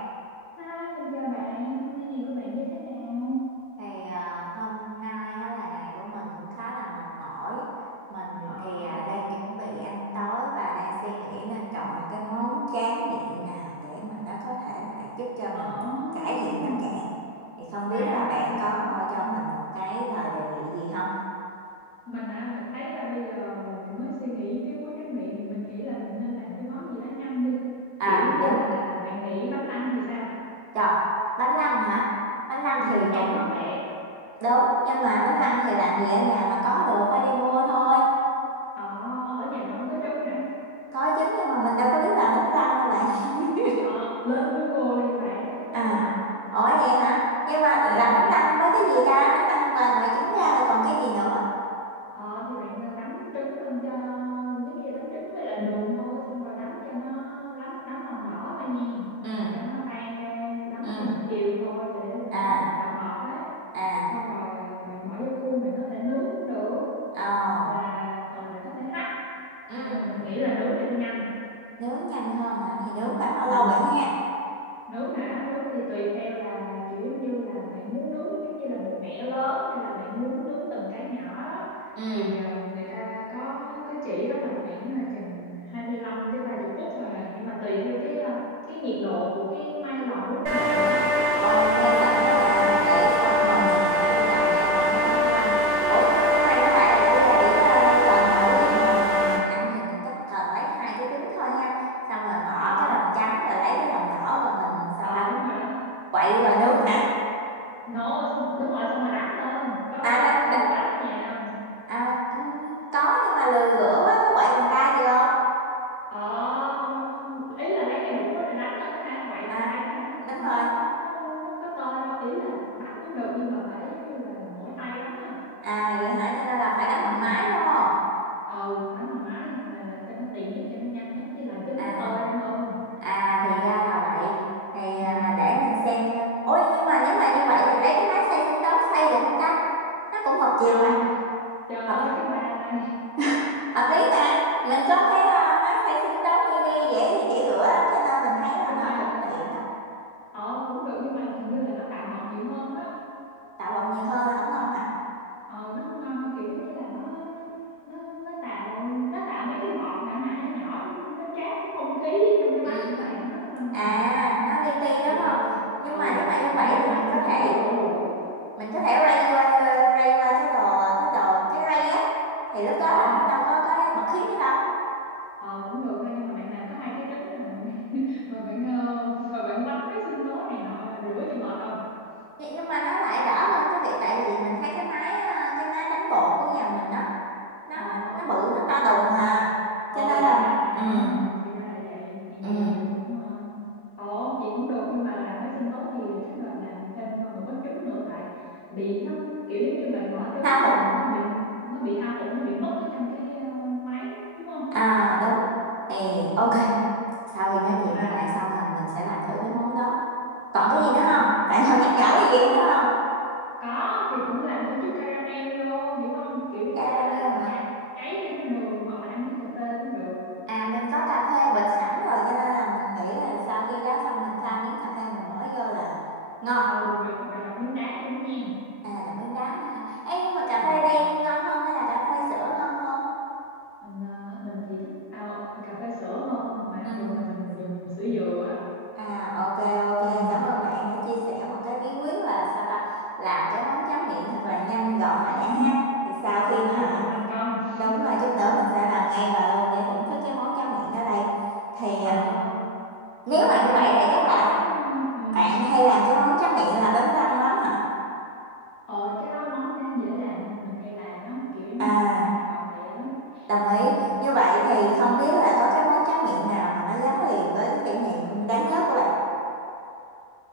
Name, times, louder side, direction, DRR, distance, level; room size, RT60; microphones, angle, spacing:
voice 1, 0.6-3.4 8.4-9.3 15.5-17.1 17.8-18.9 22.1-27.5 28.0-30.3 32.8-33.8 38.7-40.4 43.8-46.2 47.9-48.2 52.1-63.5 64.1-66.8 67.6-69.1 69.7-71.2 73.4-73.9 74.9-88.4 88.7-91.0 93.4-93.8 102.6-103.0 105.0-105.8 106.4-106.9 107.9-111.5 116.1-125.4 127.0-127.4 128.5-132.8 135.0-135.5 140.6-141.1 141.7-142.9 148.7-149.2 150.3-152.9 155.5-157.4 157.9-164.2 165.0-165.6 165.9-168.3 172.9-173.2 175.4-181.8 187.8-188.4 189.9-193.6 194.0-198.2 198.7-204.6 206.4-206.8 207.9-208.1 210.8-211.2 211.9-212.7 213.6-217.6 218.0-220.2 226.6-228.5 230.6-231.0 233.8-234.8 235.1-238.6 240.0-240.5 245.2-245.7 246.4-247.8 252.0-252.6 253.3-254.0 254.3-255.5 258.9-263.5 264.0-264.2, equal, 75° left, -9 dB, 1.5 m, -30 dB
voice 2, 3.8-7.6 8.1-15.8 16.1-17.1 17.6-21.1 28.0-28.6 30.7-31.0 31.4-32.1 32.5-33.6 34.4-38.0 40.9-43.9 45.7-46.0 46.5-51.4 59.2-59.5 60.8-61.1 62.3-62.7 63.7-64.1 67.1-67.8 69.7-70.3 71.8-74.1 82.0-82.3 91.4-101.7 102.1-105.2 106.1-107.0 110.0-110.6 111.9-115.3 119.5-119.7 120.2-120.7 125.6-127.9 131.8-132.1 133.0-134.4 134.7-139.6 140.1-140.9 141.9-142.0 143.2-144.4 144.6-149.6 153.6-154.9 162.7-163.1 163.7-165.4 165.8-167.5 168.6-172.0 172.5-174.6 182.4-187.1 187.7-189.5 190.0-190.4 190.8-191.2 192.4-192.7 200.4-200.7 204.7-205.5 205.9-206.7 207.3-210.0 210.5-212.9 216.7-217.5 220.5-226.0 226.4-226.7 228.8-233.0 236.8-237.3 239.0-242.8 243.2-245.8 246.2-247.1 247.8-251.3 251.7-252.4 253.3-254.5 255.3-257.8 261.8-262.3 263.5-264.0 264.2-269.1, right 1 dB, 65° right, -5 dB, 0.6 m, -23 dB
annoying generator, 90.5-99.4, left 1 dB, 80° right, 1.1 m, -22 dB
4.2 x 2.5 x 3.0 m, 2.6 s
omnidirectional pair, 1.4 m